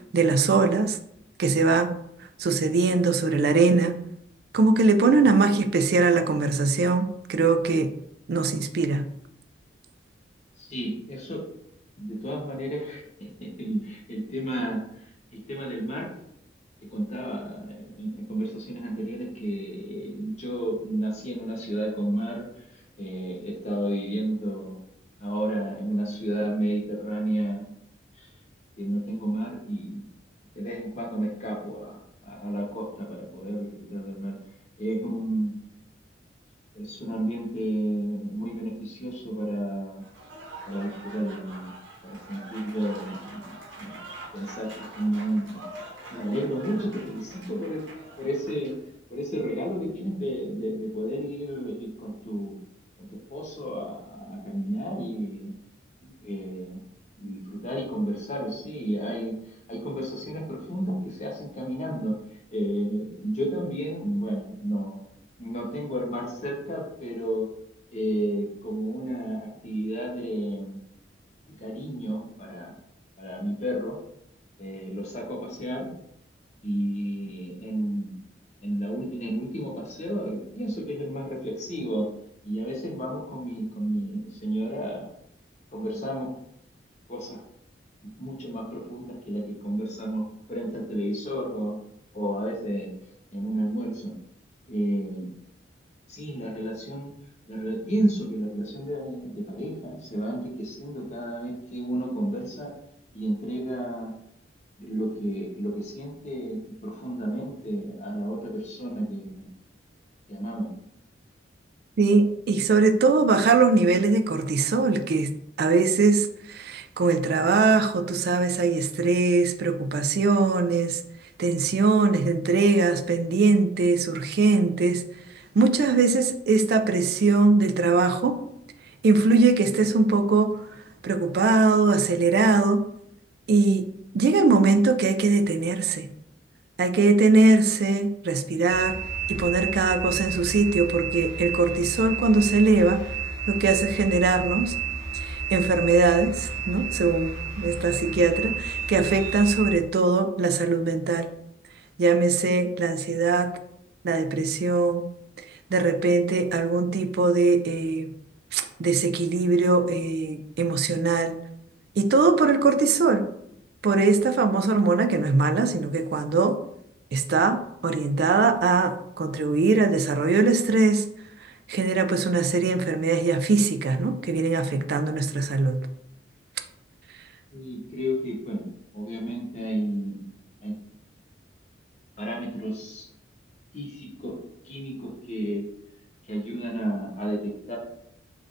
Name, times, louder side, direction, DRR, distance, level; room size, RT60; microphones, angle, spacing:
voice 1, 0.1-1.0 1.4-1.9 2.4-4.0 4.5-7.9 8.3-9.0 112.0-115.3 115.6-121.0 121.4-125.0 125.6-128.4 129.0-130.6 131.0-132.8 133.5-133.9 134.1-136.1 136.8-139.0 139.3-143.0 143.5-144.7 145.1-151.3 152.0-153.5 154.0-155.1 155.7-158.1 158.5-161.4 162.0-163.3 163.8-166.6 167.1-171.1 171.4-175.8, right 3 dB, 55° right, 9 dB, 0.3 m, -21 dB
voice 2, 10.6-11.5 12.0-16.1 16.8-24.8 25.2-27.7 28.2-28.3 28.8-30.0 30.6-32.0 32.2-34.4 34.8-35.6 36.7-40.0 40.6-41.7 42.0-44.0 44.3-45.6 46.1-47.9 48.2-48.8 49.1-52.6 53.0-55.5 56.0-56.9 57.2-62.2 62.5-65.0 65.4-67.5 67.9-70.8 71.5-72.8 73.2-74.0 74.6-75.9 76.6-78.1 78.6-82.1 82.4-85.1 85.7-86.4 87.1-87.4 88.0-91.7 92.1-92.9 93.3-94.1 94.7-95.3 96.1-97.1 97.5-102.7 103.1-104.1 104.8-109.5 110.3-110.7 177.5-180.3 180.6-180.7 182.2-183.1 183.7-184.4 184.6-185.7 186.2-187.8, right 1 dB, 40° left, -1 dB, 0.9 m, -31 dB
Applause / Crowd, 40.0-48.8, right 2 dB, 90° right, 0.9 m, -44 dB
sound 1, 138.7-149.8, right 7 dB, 20° right, 0.9 m, -31 dB
3.8 x 3.2 x 2.6 m, 0.73 s
head